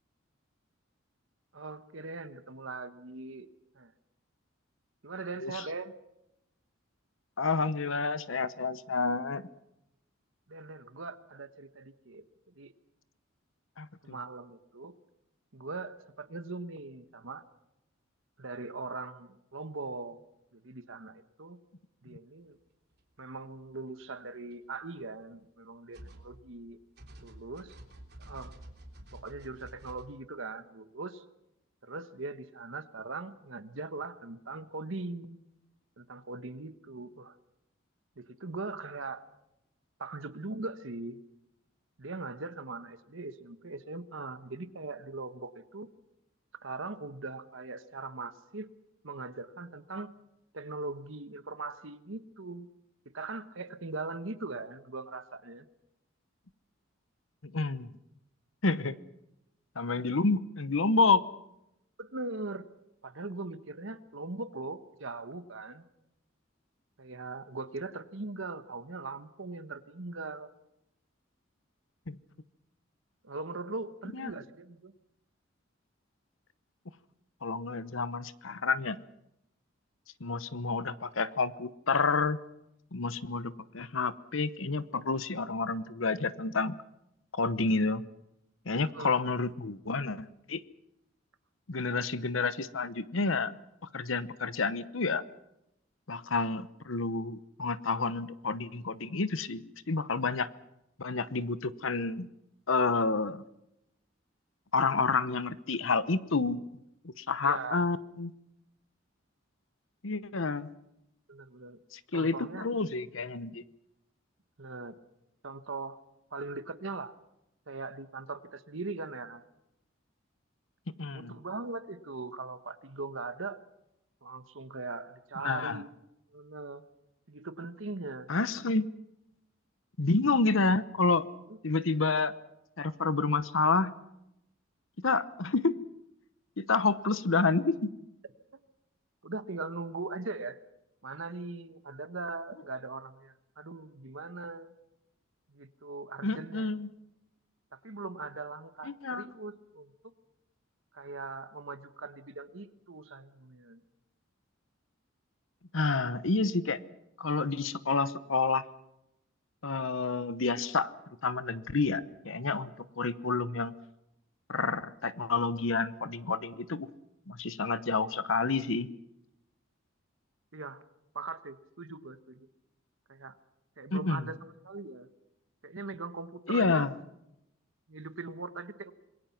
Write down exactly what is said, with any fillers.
Oke Den, ketemu lagi. Nah, gimana Den, sehat Den? Alhamdulillah sehat sehat sehat. Den, Den, gue ada cerita dikit. Jadi Apa tuh? semalam itu gue sempat ngezoom nih sama dari orang Lombok. Jadi di sana itu dia ini memang lulusan dari A I kan, memang dia teknologi lulus. eh, Pokoknya jurusan teknologi gitu kan, lulus. Terus dia di sana sekarang ngajar lah tentang coding, tentang coding gitu. Wah, di situ gue kayak takjub juga sih, dia ngajar sama anak S D, S M P, S M A. Jadi kayak di Lombok itu sekarang udah kayak secara masif mengajarkan tentang teknologi informasi gitu. Kita kan kayak ketinggalan gitu kan, gua ngerasanya. Mm. Sama yang di, Lum- yang di Lombok. Bener. Padahal gue mikirnya Lombok loh, jauh kan. Kayak gue kira tertinggal, taunya Lampung yang tertinggal. Kalau menurut lu penting nggak sih itu? Uh, kalau ngeliat zaman sekarang ya, semua semua udah pakai komputer, semua semua udah pakai H P. Kayaknya perlu sih orang-orang tuh belajar tentang coding itu. Kayaknya kalau menurut gua nanti generasi-generasi selanjutnya ya pekerjaan-pekerjaan itu ya bakal perlu pengetahuan untuk coding-coding itu sih. Pasti bakal banyak banyak dibutuhkan eh, orang-orang yang ngerti hal itu, perusahaan. Iya, Benar-benar. skill itu Contohnya, perlu sih kayaknya nanti. nah, contoh paling dekatnya lah, kayak di kantor kita sendiri kan ya, butuh Mm-mm. banget itu. Kalau Pak Tigo nggak ada, langsung kayak dicari. Nah, Nah, segitu pentingnya. asli bingung kita kalau tiba-tiba server bermasalah, kita kita hopeless sudahan. Udah tinggal nunggu aja ya. Mana nih, ada nggak? Nggak ada orangnya. Aduh, gimana? Gitu, urgentnya. Mm-mm. Tapi belum ada langkah Iya. serius untuk kayak memajukan di bidang itu sayangnya. Nah, iya sih kayak kalau di sekolah-sekolah eh, biasa, terutama negeri ya, kayaknya untuk kurikulum yang perteknologian coding-coding itu uh, masih sangat jauh sekali sih. Iya, sepakat sih, setuju gue, setuju. Kayak kayak belum ada Mm-mm. sama sekali ya. Kayaknya megang komputer aja, Iya, ngidupin Word aja kayak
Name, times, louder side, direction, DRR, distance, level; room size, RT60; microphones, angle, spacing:
voice 1, 1.5-3.5 3.7-3.9 5.0-5.9 10.5-12.2 12.6-12.7 14.0-14.9 15.5-17.4 18.4-20.2 20.5-21.6 22.0-22.6 23.2-26.8 27.2-27.8 28.2-28.6 29.1-31.2 31.8-35.4 36.0-37.4 38.2-39.2 40.0-41.2 42.0-45.9 46.6-48.7 49.0-50.1 50.5-52.7 53.0-55.7 62.0-62.7 63.0-65.8 67.0-70.5 73.2-74.9 88.9-89.2 107.4-107.8 111.3-111.8 112.1-112.7 114.6-115.0 115.4-116.0 116.3-117.1 117.7-119.4 121.1-123.6 124.2-125.9 126.3-126.8 127.3-128.3 131.5-131.6 138.5-138.6 139.2-140.6 141.0-144.7 145.5-146.7 147.7-149.9 150.9-153.8 170.5-170.8 171.1-172.5 173.1-173.4 173.8-175.1 175.6-176.9 177.9-178.9, right 3 dB, 85° right, 11 dB, 1.3 m, -40 dB
voice 2, 7.4-9.4 13.8-13.9 57.4-57.9 58.6-59.0 59.8-61.2 72.1-72.2 74.2-74.3 77.4-79.0 80.2-82.4 82.9-86.8 87.3-88.0 88.7-90.6 91.7-93.5 93.9-95.2 96.1-100.5 101.0-102.3 102.7-103.4 104.7-106.6 107.2-108.3 110.0-110.7 111.9-113.6 121.0-121.4 125.4-125.8 128.3-128.9 130.0-131.3 131.6-132.3 132.8-133.9 135.0-135.8 136.6-137.9 146.2-146.9 148.9-149.2 155.7-156.8 157.2-158.6 159.6-160.9 161.2-163.7 164.5-166.9 167.3-168.9 173.9-174.2 176.5-176.9, left 4 dB, 85° left, 15 dB, 1.0 m, -29 dB
sound 1, 22.9-23.0 24.5-24.6 25.9-26.7 27.0-30.0, right 1 dB, 55° right, 3.4 m, -50 dB
26.5 x 21.5 x 6.0 m, 0.85 s
head